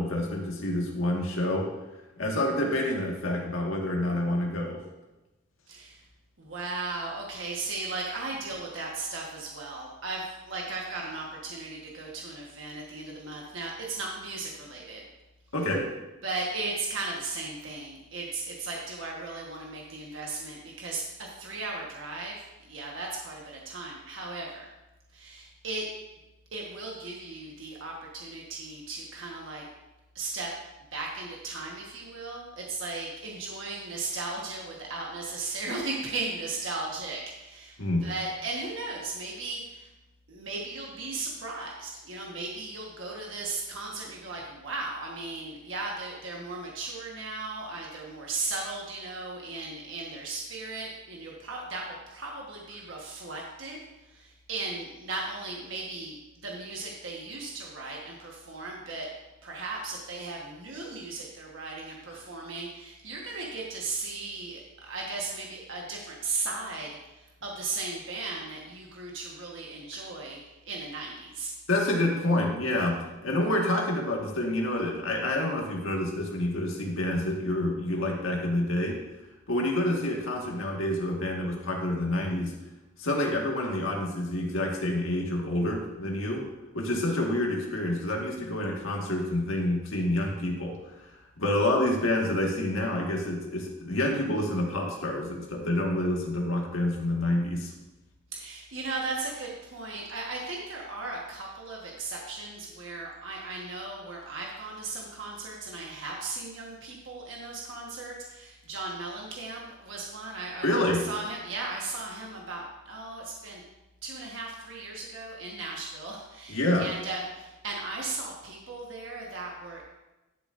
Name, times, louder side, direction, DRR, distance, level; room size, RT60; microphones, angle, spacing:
voice 1, 0.0-1.7 2.2-4.8 15.5-15.9 37.8-38.1 71.7-79.0 79.5-82.5 83.0-86.4 86.7-90.8 91.4-97.7 110.6-111.0 116.5-116.9, left 1 dB, 80° left, 0 dB, 1.6 m, -28 dB
voice 2, 5.7-6.0 6.4-15.0 16.2-24.6 25.1-25.8 26.5-29.7 30.1-30.5 30.9-39.9 40.3-53.8 54.1-59.1 59.4-71.5 98.3-113.6 114.0-119.8, right 3 dB, 70° right, -2 dB, 1.3 m, -36 dB
11.5 x 7.2 x 2.5 m, 1.0 s
head